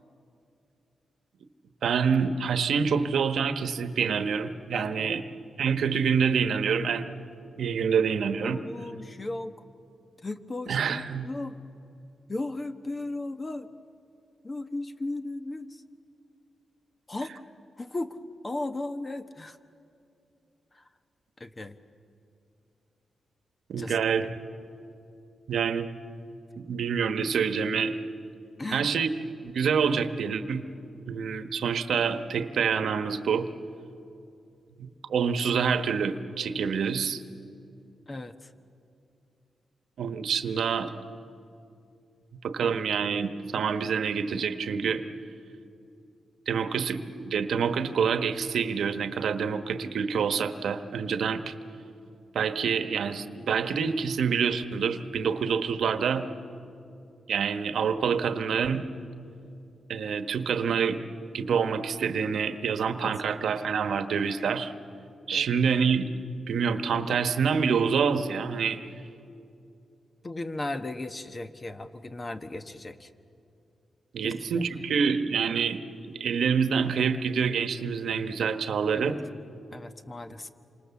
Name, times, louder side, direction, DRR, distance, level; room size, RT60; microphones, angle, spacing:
voice 1, 1.8-5.2 5.6-7.1 7.6-8.6 10.7-11.3 23.7-24.3 25.5-25.9 26.6-28.0 28.7-30.7 31.1-33.5 34.8-37.2 40.0-40.9 42.4-45.0 46.5-51.5 52.3-56.3 57.3-58.9 59.9-61.0 61.3-64.7 65.3-66.1 66.5-68.8 74.1-75.8 76.1-79.2, right 6 dB, 80° right, 9 dB, 1.2 m, -27 dB
voice 2, 4.7-5.2 8.1-9.5 10.2-11.6 12.3-13.7 14.4-15.8 17.1-17.3 17.8-18.2 18.4-19.6 20.7-20.8 21.4-21.7 23.8-24.3 28.6-28.9 38.1-38.5 62.9-63.1 65.3-65.5 70.2-73.1 74.2-74.6 78.9-79.2 79.7-80.5, left 2 dB, 30° left, 9 dB, 1.2 m, -36 dB
28.0 x 26.0 x 7.1 m, 2.6 s
cardioid pair, 95°, 0 cm